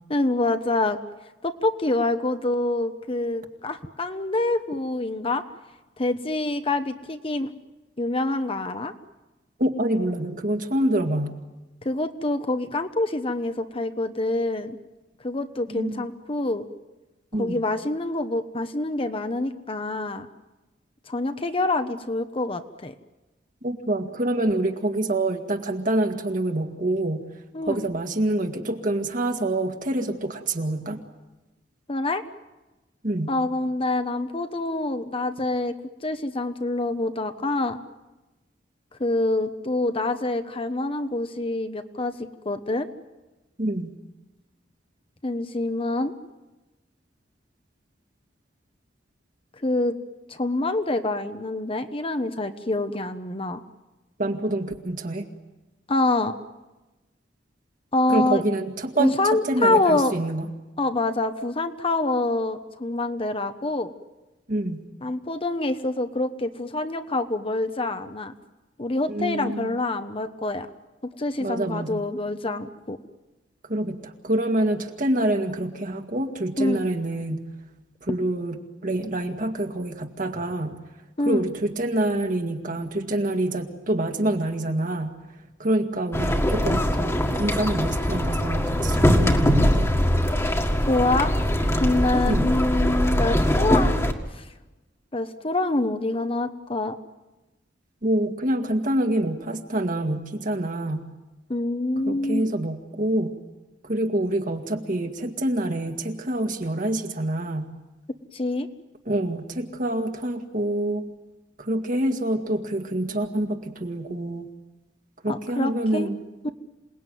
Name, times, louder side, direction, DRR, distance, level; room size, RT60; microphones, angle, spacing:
voice 1, 0.1-1.0 1.4-5.4 6.0-7.5 8.0-8.9 11.8-14.8 15.2-16.6 17.4-20.3 21.1-22.9 27.5-27.8 31.9-32.2 33.3-35.7 36.0-37.8 39.0-42.1 42.4-42.9 45.2-46.1 49.6-49.9 50.3-53.6 55.9-56.3 57.9-58.4 59.0-60.1 60.8-63.9 65.0-68.3 68.8-70.7 71.2-73.0 76.6-76.8 81.2-81.4 90.9-91.3 91.8-94.1 94.3-94.4 95.1-97.0 101.5-102.5 108.3-108.7 115.3-116.1 116.4-116.5, left 2 dB, 30° left, 9 dB, 1.0 m, -26 dB
voice 2, 9.6-11.4 15.7-16.1 17.3-17.6 23.6-27.3 27.6-31.0 33.0-33.3 43.6-43.9 54.2-55.2 58.1-60.5 64.5-64.8 69.1-69.7 71.4-72.0 73.7-77.5 78.0-78.6 78.8-80.8 81.2-85.2 85.6-89.9 92.3-92.5 98.0-101.1 102.1-103.3 103.8-107.7 109.1-111.1 111.6-114.5 115.2-116.2, right 1 dB, 45° right, 4 dB, 2.0 m, -26 dB
sound 1, 86.1-94.1, equal, 15° left, 1.8 m, -22 dB
27.5 x 19.0 x 9.3 m, 1.1 s
head